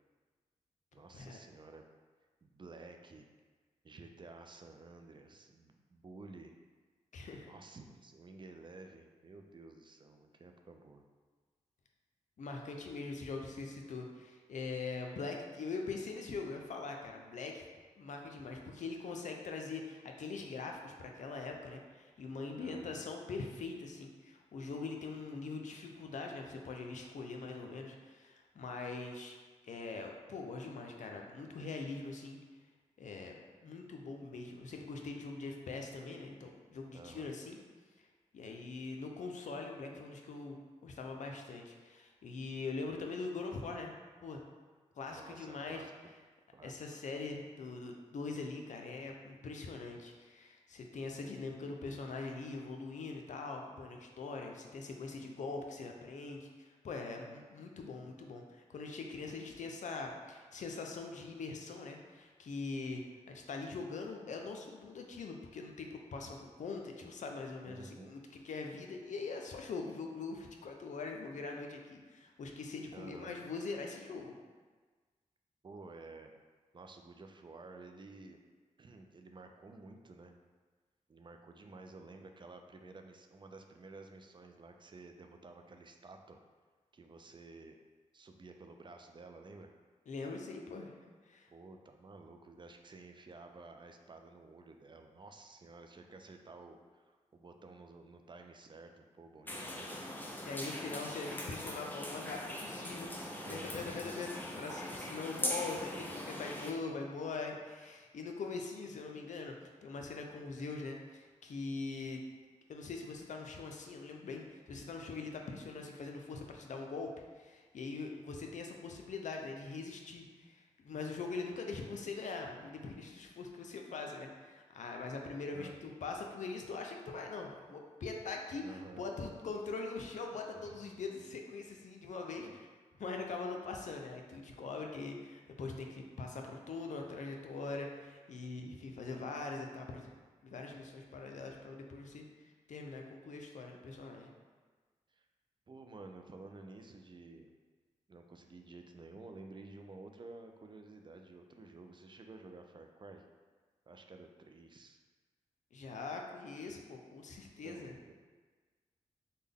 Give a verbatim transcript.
Nossa senhora, Black, G T A San Andreas, Bully, nossa, Wing Eleven, meu Deus do céu, que época boa. Marcante mesmo esse jogo que você citou. É, Black, eu, eu pensei nesse jogo, eu ia falar, cara, Black marca demais, porque ele consegue trazer aqueles gráficos para aquela época, né? E uma ambientação perfeita, assim. O jogo ele tem um nível de dificuldade, né? Você pode ali escolher mais ou menos. Mas, é, pô, gosto demais, cara. Muito realismo, assim. É, muito bom mesmo. Eu sempre gostei de jogo de F P S também, né? Então, jogo de tiro Aham. assim. E aí, no console, o Black foi um dos que eu gostava bastante. E eu lembro também do God of War, né? Pô, clássico Nossa, demais. clássico, Essa clássico. série do dois ali, cara, é impressionante. Você tem essa dinâmica do personagem ali evoluindo e tal, pô, na história. Você tem a sequência de golpes que você aprende. Pô, é muito bom, muito bom. Quando a gente é criança, a gente tem essa sensação de imersão, né? Que a gente tá ali jogando, é o nosso mundo aquilo, porque não tem preocupação com conta, a gente não sabe mais ou menos assim Uhum. muito o que que é a vida. E aí é só jogo, jogo, jogo, vinte e quatro horas, vou virar a noite aqui. Vou esquecer de comer, Aham. mas vou zerar esse jogo. Pô, é. Nossa, o God of War, ele. Ele marcou muito, né? Ele marcou demais. Eu lembro aquela primeira missão, uma das primeiras missões lá que você derrotava aquela estátua que você subia pelo braço dela, lembra? Lembro sim, pô. Pô, tá maluco. Eu acho que você enfiava a espada no olho dela. Nossa senhora, tinha que acertar o, o botão no, no time certo. Pô, bom demais. E aí no final você pressionava a mão na cara, vem, vem, vem, vem, vem, senão volta, tem que tentar de novo, vai embora. E no comecinho, se eu não me engano, tem uma cena com os Zeus, né? Que eu não sei se você tá no chão assim, eu não lembro bem. Se você tá no chão e ele tá pressionando assim, fazendo força pra te dar um golpe. E aí você tem essa possibilidade, né, de resistir. Mas o jogo ele nunca deixa você ganhar, independente do esforço que você faz, né? Ah, mas a primeira vez que tu passa por isso, tu acha que tu vai, não. Vou apertar aqui, Aham. bota o controle no chão, bota todos os dedos em sequência assim de uma vez, mas acaba não passando, né? Aí tu descobre que depois tem que passar por toda uma trajetória e, enfim, fazer várias etapas, várias missões paralelas para depois você terminar e concluir a história do personagem. Pô, mano, falando nisso de não conseguir de jeito nenhum, eu lembrei de uma outra curiosidade de outro jogo. Você chegou a jogar Far Cry? Acho que era o três. Já conheço, pô, com Então, certeza.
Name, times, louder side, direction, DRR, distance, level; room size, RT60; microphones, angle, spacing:
voice 1, 0.9-1.8 2.4-3.3 3.8-6.5 7.4-11.0 22.6-23.0 36.9-37.3 45.1-45.9 46.5-47.0 49.0-49.2 67.6-68.1 72.9-73.3 75.6-76.3 76.7-78.4 78.8-80.4 81.1-86.4 86.9-87.8 88.1-89.7 91.5-100.1 103.4-104.1 105.6-106.2 125.5-125.8 128.6-129.0 130.5-131.2 132.4-132.5 145.1-145.3 145.7-147.5 148.1-153.2 153.9-155.0 157.6-158.1, right 3 dB, 35° right, 4 dB, 0.4 m, -53 dB
voice 2, 7.1-7.5 12.4-17.7 18.0-29.4 29.6-32.4 33.0-33.4 33.6-37.6 38.0-38.1 38.3-44.4 45.0-45.9 46.6-68.2 68.4-74.3 90.1-91.0 91.3-91.5 100.4-109.5 109.8-112.2 112.7-132.5 133.0-140.1 140.4-144.3 155.7-157.9, left 4 dB, 70° left, 2 dB, 0.4 m, -42 dB
sound 1, 99.5-106.7, left 1 dB, 15° left, 0.6 m, -41 dB
3.4 x 2.1 x 3.5 m, 1.4 s
cardioid pair, 45°, 13 cm